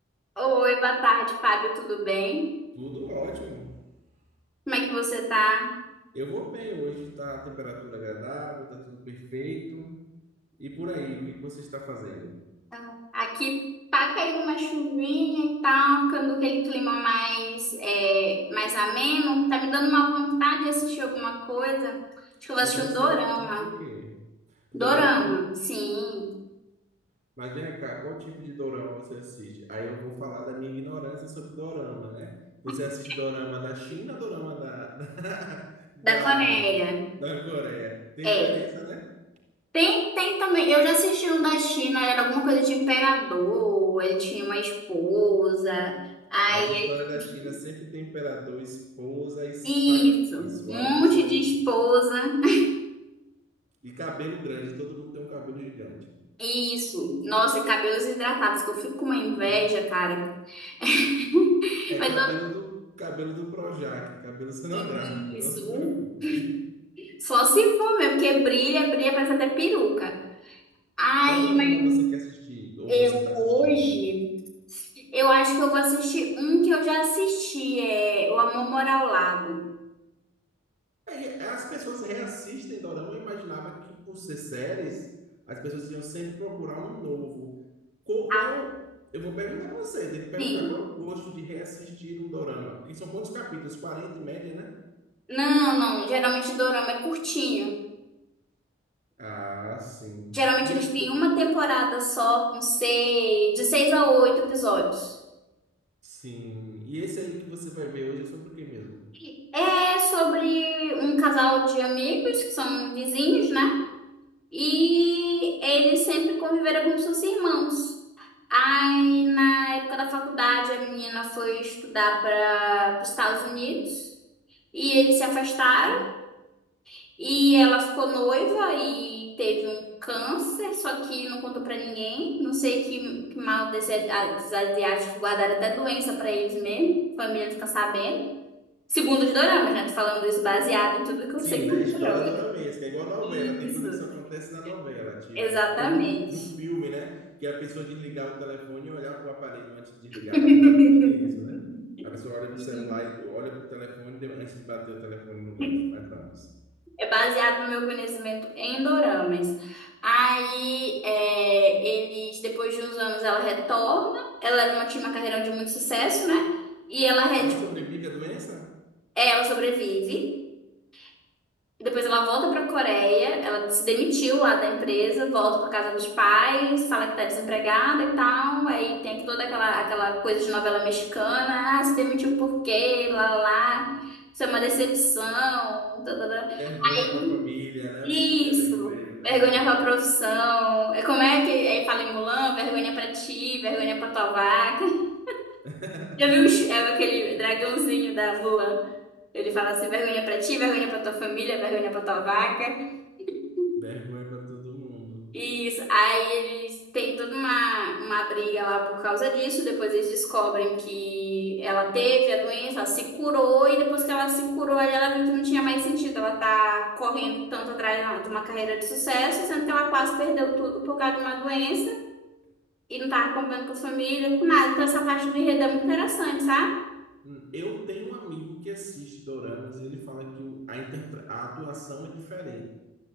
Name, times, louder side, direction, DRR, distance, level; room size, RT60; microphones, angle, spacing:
voice 1, 0.4-2.5 4.7-5.7 12.7-13.6 13.9-22.0 22.4-23.7 24.7-26.3 36.0-37.0 38.2-38.5 39.7-46.0 46.3-46.9 49.6-52.7 56.4-62.3 64.7-65.9 66.2-66.5 67.0-70.1 70.4-70.6 71.0-72.0 72.9-74.3 74.7-79.6 88.3-88.5 90.4-90.7 95.3-97.7 100.3-105.2 109.2-113.8 114.5-124.1 124.7-126.1 126.9-138.2 138.9-142.3 143.3-144.0 145.4-146.3 150.1-152.1 152.5-152.8 155.6-155.8 157.0-166.5 166.9-167.5 169.2-170.3 170.9-171.1 171.8-187.3 188.1-188.9 189.2-195.4 196.2-198.8 199.3-202.9 203.2-203.8 205.3-222.0 222.9-226.8, right 1 dB, 5° left, -1 dB, 5.8 m, -24 dB
voice 2, 2.8-3.7 6.1-9.9 10.6-12.4 22.6-24.2 24.7-25.3 27.4-36.6 37.2-39.1 46.5-50.1 50.4-51.2 51.5-51.6 53.8-56.1 59.5-59.6 61.9-66.6 71.3-73.9 81.1-85.1 85.5-87.6 88.1-88.7 89.1-94.7 99.2-101.1 106.0-109.0 141.4-151.6 152.0-156.5 167.4-168.7 186.6-189.7 195.6-196.3 198.4-198.5 203.8-205.3 227.2-232.6, right 1 dB, 35° right, 2 dB, 4.4 m, -36 dB
26.5 x 15.0 x 9.3 m, 0.97 s
head